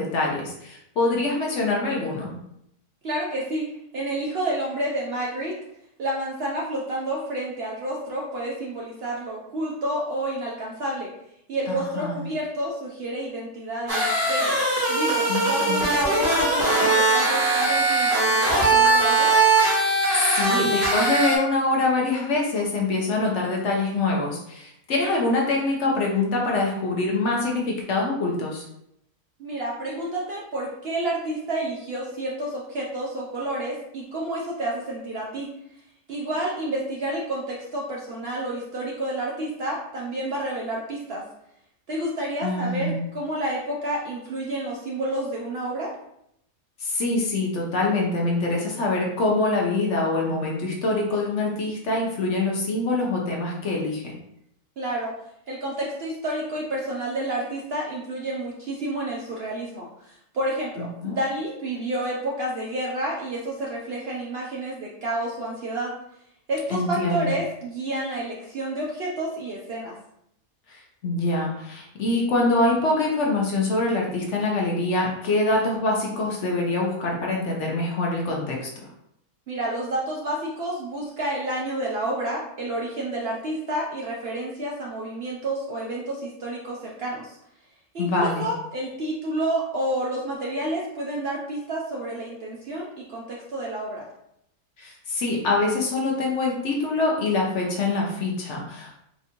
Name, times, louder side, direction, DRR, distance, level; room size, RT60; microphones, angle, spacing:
voice 1, 0.0-2.3 11.7-12.2 15.3-15.8 20.1-28.6 42.4-43.0 46.8-54.1 61.0-61.2 66.7-67.3 70.7-78.7 88.0-88.4 94.8-99.0, left 2 dB, 60° left, -2 dB, 1.0 m, -24 dB
voice 2, 3.0-3.7 3.9-5.5 6.0-11.1 11.5-14.6 14.9-19.4 29.4-35.5 36.1-41.2 41.9-45.9 54.8-55.1 55.5-65.9 66.5-70.0 79.5-87.4 87.9-94.1, right 1 dB, 60° right, -3 dB, 0.6 m, -30 dB
sound 1, 13.9-21.4, right 2 dB, 35° right, 1.2 m, -20 dB
4.3 x 2.5 x 2.8 m, 0.77 s
omnidirectional pair, 1.5 m